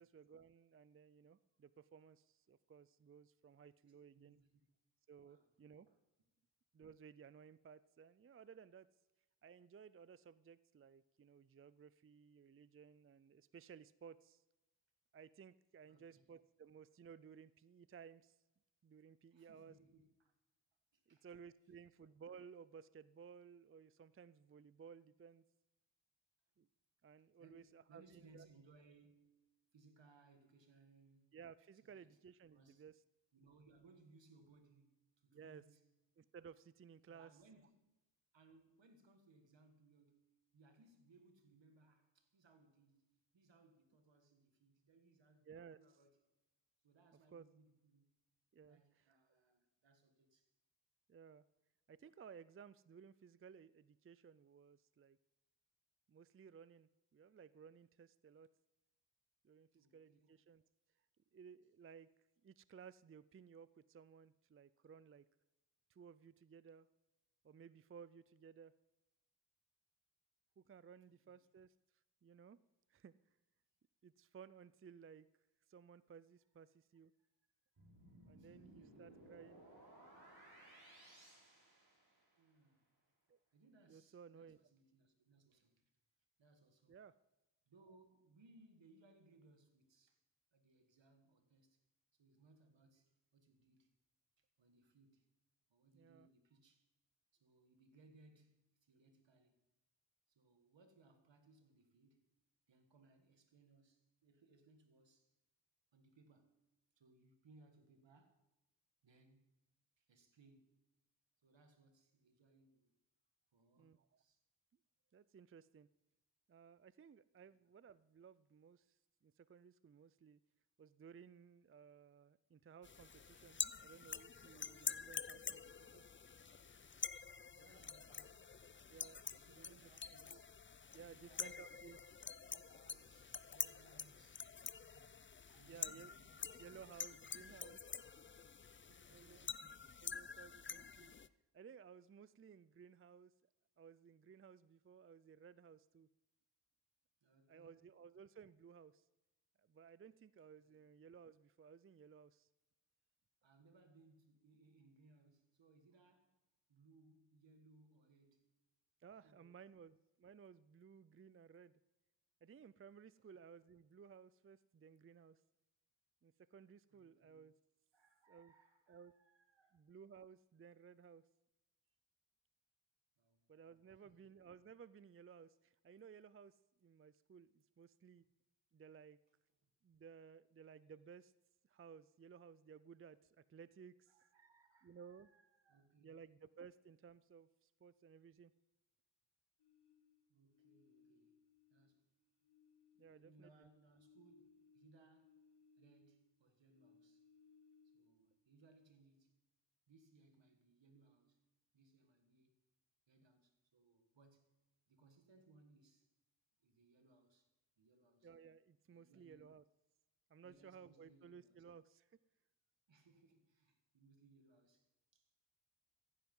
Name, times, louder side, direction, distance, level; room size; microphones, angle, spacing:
voice 1, 0.0-4.4 5.1-5.9 6.7-8.9 9.4-14.4 15.1-18.4 18.8-19.7 21.1-25.4 26.6-26.7 27.0-28.5 31.3-33.0 35.3-35.6 36.2-37.3 45.5-45.8 47.3-47.4 48.5-49.0 51.1-51.4 51.9-55.2 56.1-58.5 59.4-60.6 61.3-62.1 62.4-65.2 65.9-66.9 67.4-68.7 70.6-71.7 72.2-72.6 72.9-73.1 74.0-75.3 75.7-77.1 78.3-79.6 83.3-83.4 83.9-84.6 86.9-87.2 95.9-96.3 113.8-114.2 115.1-115.9 116.5-119.0 119.2-120.4 120.8-126.0 128.9-129.2 129.6-129.9 130.3-130.4 130.9-132.0 135.7-136.1 136.6-137.8 139.1-139.5 140.0-141.1 141.5-143.3 143.8-146.1 147.5-149.0 149.6-152.5 159.0-161.7 162.4-165.4 166.2-167.5 168.3-168.5 168.9-169.1 169.7-171.3 173.5-178.2 178.7-179.2 179.8-181.3 181.6-184.1 184.8-185.3 186.0-188.5 193.0-193.7 208.2-209.6 210.3-212.2, right 7 dB, 30° right, 0.4 m, -59 dB
voice 2, 3.9-4.6 5.3-5.5 5.8-6.0 15.8-16.2 19.3-20.3 20.9-21.4 27.4-31.4 31.8-32.2 32.4-32.8 33.3-35.9 37.0-37.9 38.3-46.2 46.8-48.1 48.6-50.5 59.7-60.5 71.2-71.5 78.4-79.2 82.4-83.1 83.5-85.9 86.4-87.0 87.7-90.2 90.5-91.8 92.1-94.0 94.4-95.3 95.7-96.9 97.3-99.6 100.3-102.4 102.7-105.3 105.9-108.5 109.0-109.6 110.0-110.8 111.4-112.9 113.5-114.4 117.4-117.6 127.6-128.6 129.3-130.6 131.0-131.8 132.5-136.6 138.8-140.0 147.2-147.9 150.6-150.9 153.4-156.4 156.7-158.6 159.2-159.6 166.9-167.4 167.9-169.8 173.2-173.5 174.0-174.4 178.2-178.3 179.6-179.7 184.1-186.3 190.3-191.4 191.7-192.1 192.9-195.4 195.8-197.3 197.8-199.4 199.9-201.5 201.7-202.6 203.1-204.6 204.9-206.1 206.6-207.5 207.8-208.3 208.9-209.5 210.4-211.6 212.9-215.5, right 3 dB, 75° right, 1.7 m, -69 dB
sound 1, 77.8-82.5, right 1 dB, 55° right, 5.4 m, -61 dB
sound 2, 122.8-141.3, left 6 dB, 25° left, 0.5 m, -48 dB
sound 3, 189.6-192.1 192.4-196.3 196.7-198.3, left 5 dB, 60° left, 2.0 m, -70 dB
15.5 x 10.5 x 5.4 m
cardioid pair, 45°, 44 cm